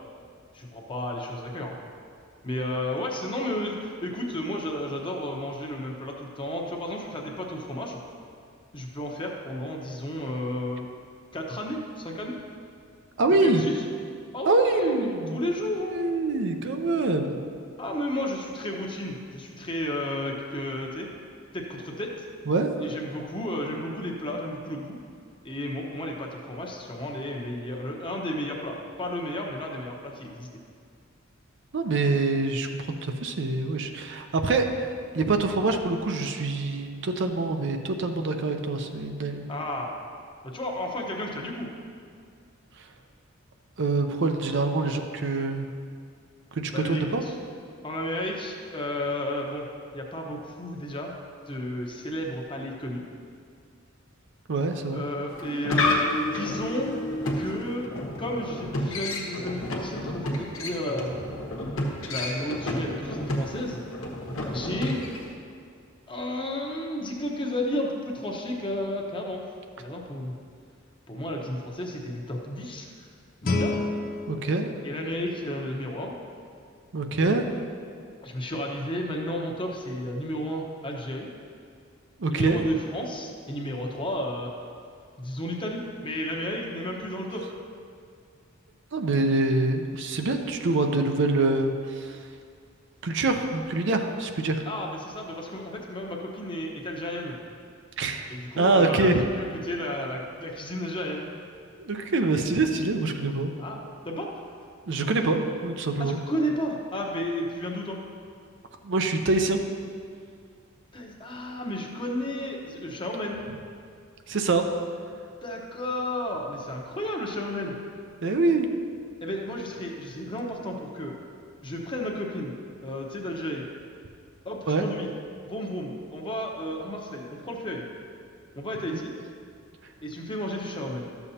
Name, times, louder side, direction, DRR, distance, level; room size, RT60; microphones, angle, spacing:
voice 1, 0.5-1.8 2.4-8.0 8.7-10.9 11.3-12.4 13.4-13.7 14.3-16.0 17.8-21.1 21.5-22.1 22.8-25.0 25.4-30.5 39.5-40.0 40.4-41.7 46.7-47.3 47.8-49.6 49.9-51.1 51.5-53.0 54.9-57.0 57.4-57.8 58.2-61.1 62.1-63.8 64.5-65.0 66.1-69.4 69.8-70.3 71.1-72.9 73.4-73.8 74.8-76.1 77.1-77.4 78.2-81.3 82.3-84.5 85.2-87.5 94.6-97.4 98.3-101.3 103.6-104.3 106.0-108.0 110.9-113.4 115.4-117.7 119.2-121.2 121.6-122.6 122.8-123.6 124.4-125.1 125.4-127.8 128.5-129.1 130.0-131.1, left 1 dB, 25° left, 0 dB, 0.9 m, -32 dB
voice 2, 13.2-13.6 14.5-15.4 15.9-17.4 22.5-22.7 31.7-32.7 33.0-39.5 43.8-45.7 46.5-47.2 54.5-55.0 74.3-74.7 76.9-77.4 82.2-82.6 88.9-92.2 93.0-94.6 98.0-99.3 101.8-103.5 104.9-106.2 108.8-109.6 114.3-114.7 118.2-118.7 124.7-124.8, right 3 dB, 60° right, 5 dB, 0.6 m, -25 dB
sound 1, 55.3-65.3, left 1 dB, 80° left, 1.2 m, -30 dB
Guitar, 73.4-76.2, left 2 dB, 45° left, 0.6 m, -32 dB
12.5 x 7.0 x 2.8 m, 2.3 s
head